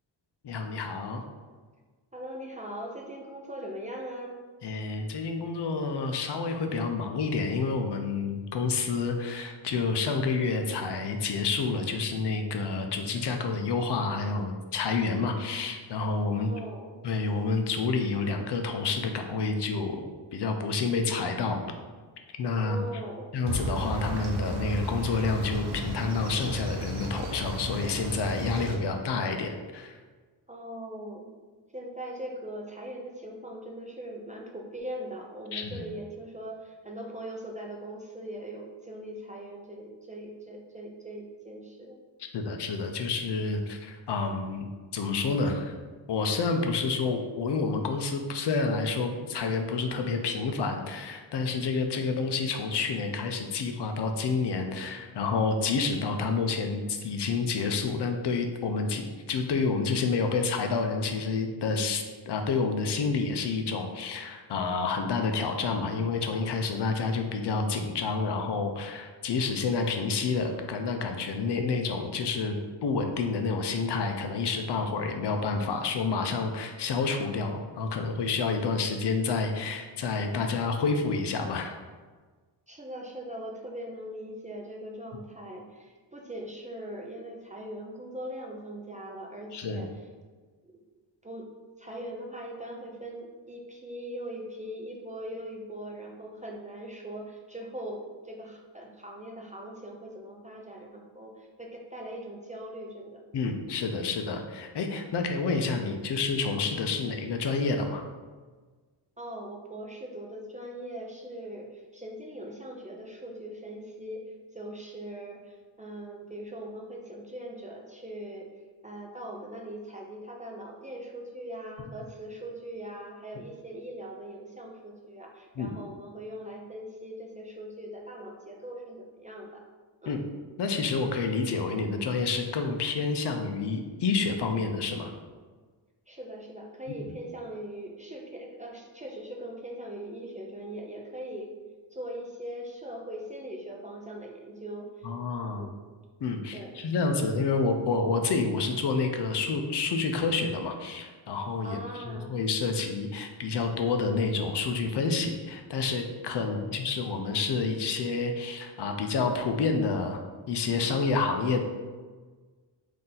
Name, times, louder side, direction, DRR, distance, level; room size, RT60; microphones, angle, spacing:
voice 1, 0.4-1.2 4.6-16.5 17.0-21.6 22.4-22.8 23.3-30.0 35.5-35.8 42.3-45.7 46.1-59.0 59.3-81.8 89.5-89.8 103.3-108.0 125.6-125.7 130.1-130.2 130.6-135.1 145.0-145.7 146.2-160.2 160.5-161.6, left 4 dB, 60° left, 5 dB, 0.6 m, -29 dB
voice 2, 2.1-4.4 16.3-16.9 22.6-23.3 30.5-31.3 31.7-42.0 82.7-89.9 90.6-90.7 91.2-91.5 91.8-103.2 103.5-103.6 109.2-118.5 118.8-129.6 130.0-130.2 136.1-141.5 141.9-145.1 145.6-145.7 146.5-146.8 147.2-147.3 151.6-152.3 156.5-156.7, right 1 dB, 15° right, -1 dB, 0.4 m, -41 dB
sound 1, 23.5-28.8, right 1 dB, 60° right, 0.9 m, -34 dB
3.7 x 2.7 x 4.0 m, 1.4 s
wide cardioid pair, 110°, 46 cm